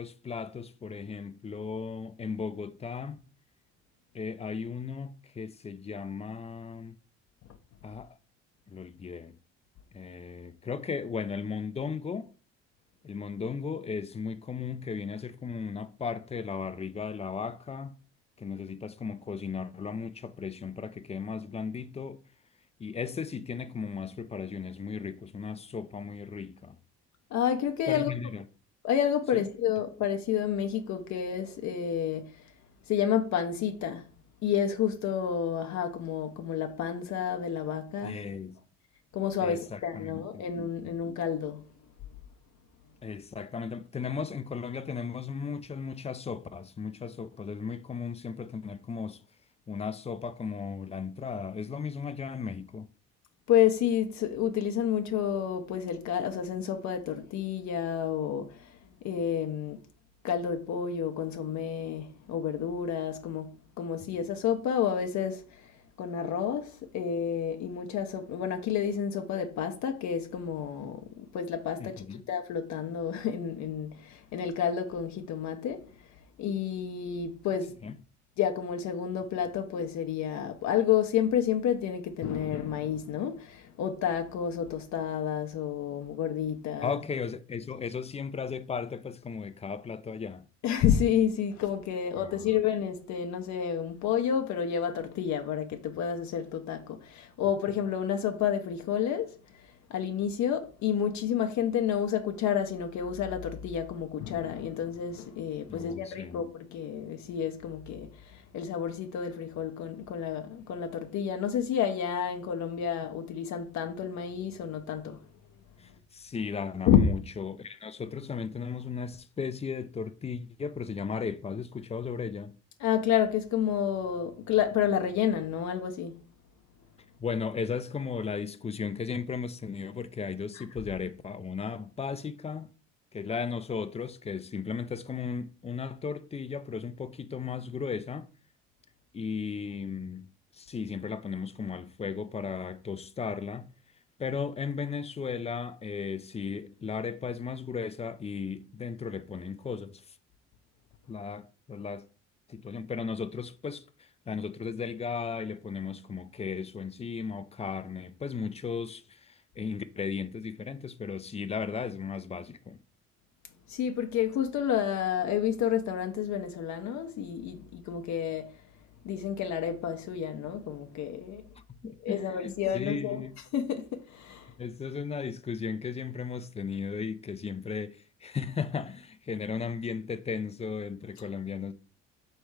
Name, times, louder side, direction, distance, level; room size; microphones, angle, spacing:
voice 1, 0.0-3.2 4.1-6.9 7.8-8.2 8.7-9.4 9.9-12.3 13.0-18.0 18.4-22.2 22.8-26.8 27.9-28.4 29.3-29.5 38.0-38.6 39.4-40.4 40.8-40.9 43.0-49.2 49.7-52.9 71.8-72.2 77.8-78.0 86.8-90.5 92.2-92.5 105.7-106.5 115.8-122.5 127.2-132.7 133.1-138.3 139.1-140.3 140.5-143.7 144.2-150.2 151.1-152.0 152.5-162.8 171.6-173.4 174.6-181.7, left 6 dB, 20° left, 0.4 m, -36 dB
voice 2, 27.3-28.1 28.8-32.4 32.9-34.0 34.4-38.2 39.1-41.6 53.5-58.7 59.0-59.8 60.2-63.5 63.8-75.9 76.4-77.7 78.4-87.0 90.6-115.2 116.9-117.0 122.8-126.1 163.7-168.5 169.0-171.4 172.0-173.2 173.5-174.5, left 9 dB, 60° left, 0.7 m, -30 dB
3.5 x 3.2 x 4.7 m
supercardioid pair, 70°, 32 cm